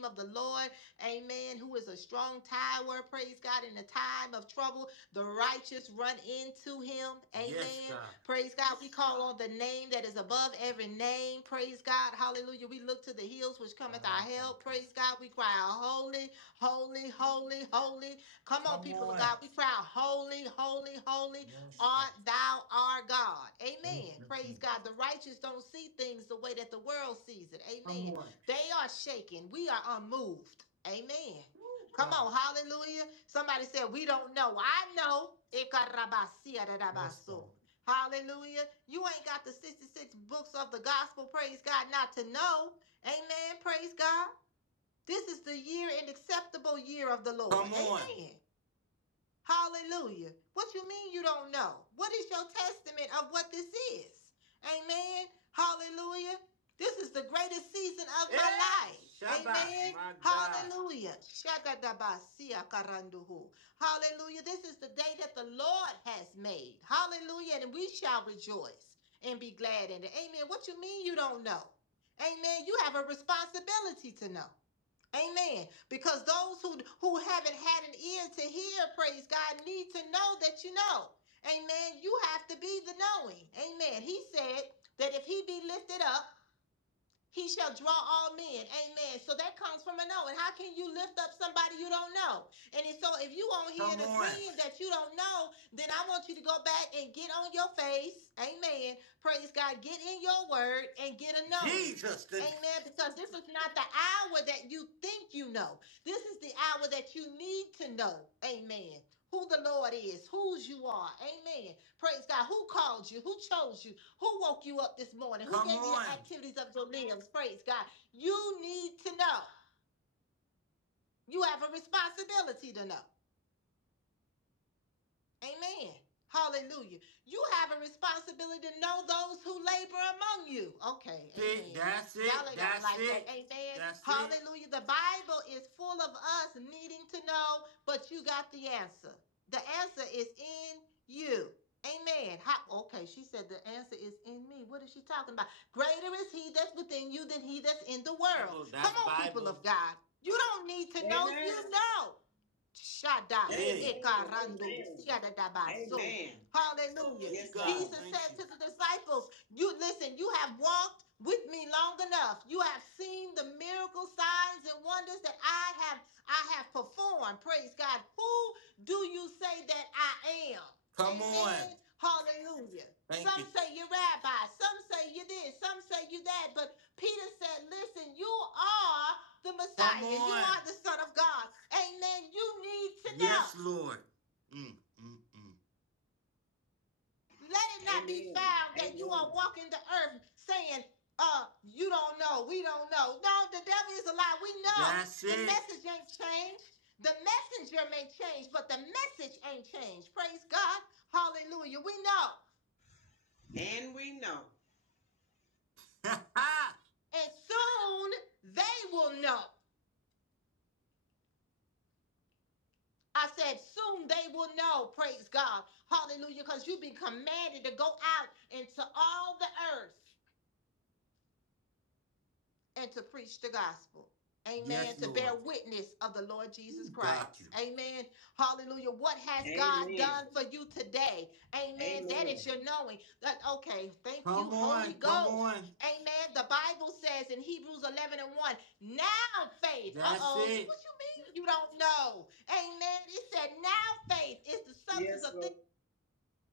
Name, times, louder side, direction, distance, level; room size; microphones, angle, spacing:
voice 1, 0.0-28.1 28.5-30.4 30.8-31.5 31.9-35.2 35.5-37.5 37.9-42.7 43.0-44.3 45.1-48.3 49.5-54.1 54.6-55.3 55.5-56.4 56.8-59.0 59.2-59.9 60.2-63.5 63.8-68.7 69.2-71.7 72.2-74.5 75.1-81.1 81.4-84.7 85.0-86.3 87.3-101.9 102.4-109.0 109.3-111.7 112.0-119.6 121.3-123.0 125.4-126.0 126.3-131.8 132.2-139.2 139.5-140.8 141.1-141.5 141.8-150.0 150.2-152.1 152.7-153.5 153.8-156.1 156.5-157.3 157.7-160.9 161.2-166.0 166.3-170.7 171.0-171.7 172.0-172.9 173.2-176.7 177.0-183.5 187.4-190.2 190.5-190.9 191.2-195.0 195.3-196.7 197.0-200.8 201.1-202.4 207.1-209.5 213.1-215.6 215.9-219.9 222.8-224.0 224.5-227.2 227.5-231.3 231.5-235.4 235.8-240.5 241.0-245.0 245.4-245.5, left 5 dB, 65° left, 0.6 m, -35 dB
voice 2, 7.4-8.1 13.9-14.2 18.7-19.3 21.5-21.7 23.8-24.6 27.8-28.3 31.6-32.2 36.9-37.4 47.5-48.1 58.3-58.8 59.2-60.7 93.8-94.4 101.6-102.4 115.5-116.1 131.4-133.2 133.7-134.3 148.5-149.5 153.5-153.9 157.0-158.1 171.0-171.7 173.1-173.3 179.8-180.5 183.1-184.0 184.5-185.5 194.8-195.6 206.0-206.7 224.6-225.3 226.7-227.3 234.2-235.7 239.9-240.7, right 5 dB, 80° right, 0.8 m, -36 dB
voice 3, 151.0-151.7 153.5-155.1 155.7-156.3 157.3-157.9 187.3-187.5 187.8-189.4 203.4-204.5 229.4-230.1 231.8-232.4 244.9-245.5, equal, 35° left, 1.4 m, -41 dB
6.1 x 4.1 x 5.1 m
head